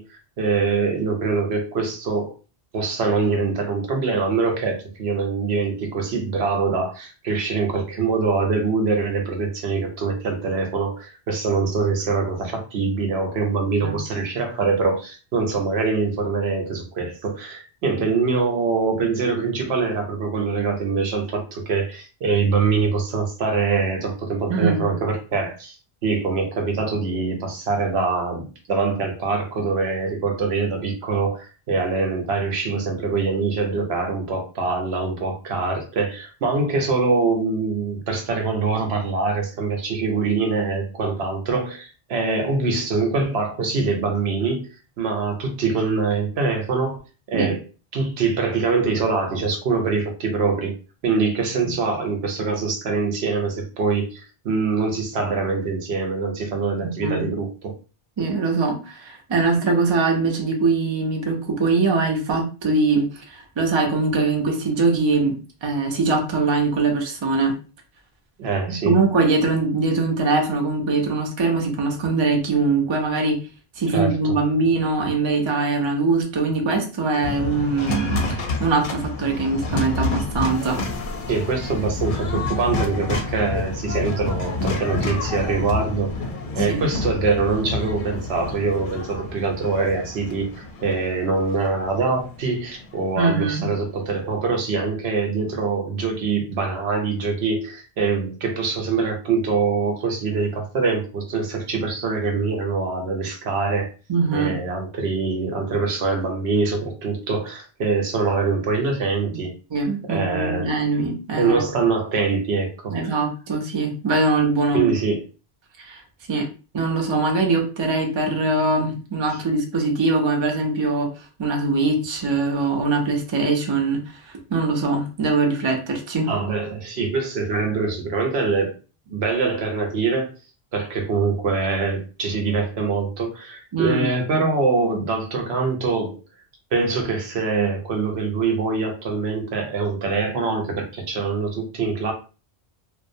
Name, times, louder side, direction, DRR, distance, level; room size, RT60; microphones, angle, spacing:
voice 1, 0.0-2.3 2.7-25.8 26.0-44.7 45.0-47.0 47.3-47.6 47.9-50.8 51.0-57.8 68.4-68.9 73.9-74.1 81.3-86.1 86.5-103.9 104.3-109.5 110.1-110.7 111.4-113.0 114.7-115.2 126.3-128.7 129.1-130.3 130.7-136.2 136.7-142.1, right 4 dB, 80° right, 3 dB, 0.9 m, -24 dB
voice 2, 24.5-24.9 47.3-47.5 51.7-51.8 57.0-57.3 58.2-67.5 68.7-73.4 73.8-80.9 86.6-86.9 93.2-93.7 104.1-104.6 109.3-109.4 109.7-111.6 112.9-114.9 115.8-116.0 116.3-116.5 116.7-126.3 133.7-134.1, right 3 dB, 35° right, 2 dB, 0.5 m, -22 dB
sound 1, 77.2-93.4, left 3 dB, 60° left, 0.6 m, -29 dB
2.5 x 2.1 x 2.6 m, 0.33 s
omnidirectional pair, 1.0 m